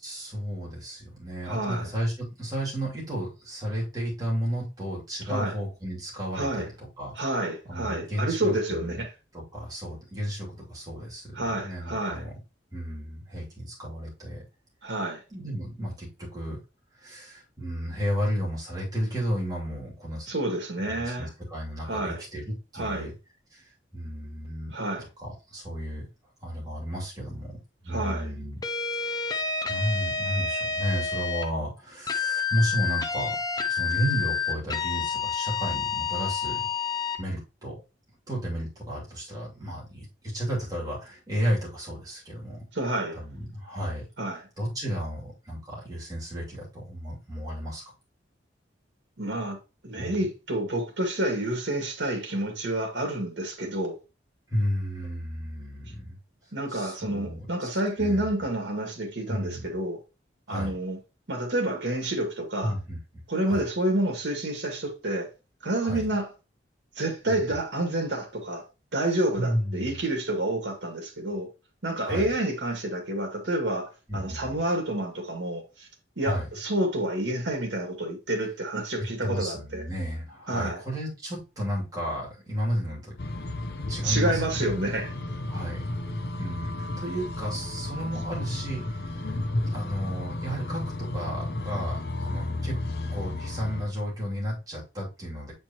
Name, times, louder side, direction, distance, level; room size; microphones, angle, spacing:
voice 1, 0.0-7.1 7.7-9.0 9.3-12.3 12.7-14.4 15.3-16.6 17.0-20.3 20.8-23.1 23.5-26.0 26.4-27.6 27.8-28.6 29.7-33.4 33.7-36.6 37.2-37.7 38.3-42.6 43.1-44.0 44.3-47.8 49.9-50.2 54.5-56.2 56.7-58.3 59.3-59.6 60.5-60.7 62.6-63.6 65.8-66.1 67.3-67.4 69.3-70.0 72.0-72.3 74.1-74.5 76.2-76.5 79.2-83.1 83.9-84.4 85.5-86.0 86.4-89.4 89.7-92.7 93.1-95.5, equal, 20° right, 2.8 m, -33 dB
voice 2, 1.5-1.9 5.3-5.5 6.3-6.7 7.2-9.1 11.4-12.3 14.8-15.2 20.3-21.3 21.8-22.2 22.8-23.1 24.7-25.1 27.9-28.3 42.7-43.2 44.2-44.4 49.2-49.6 49.8-54.0 56.5-60.0 60.5-61.0 61.3-62.7 63.3-65.3 65.6-66.3 67.0-68.6 68.9-71.5 71.8-75.9 76.2-79.8 80.5-80.8 84.0-85.1, right 1 dB, 65° right, 2.2 m, -29 dB
sound 1, 28.6-31.5 32.1-37.2, left 5 dB, 20° left, 0.6 m, -29 dB
sound 2, 83.2-93.9, left 2 dB, 55° left, 0.7 m, -32 dB
7.8 x 4.4 x 3.0 m
head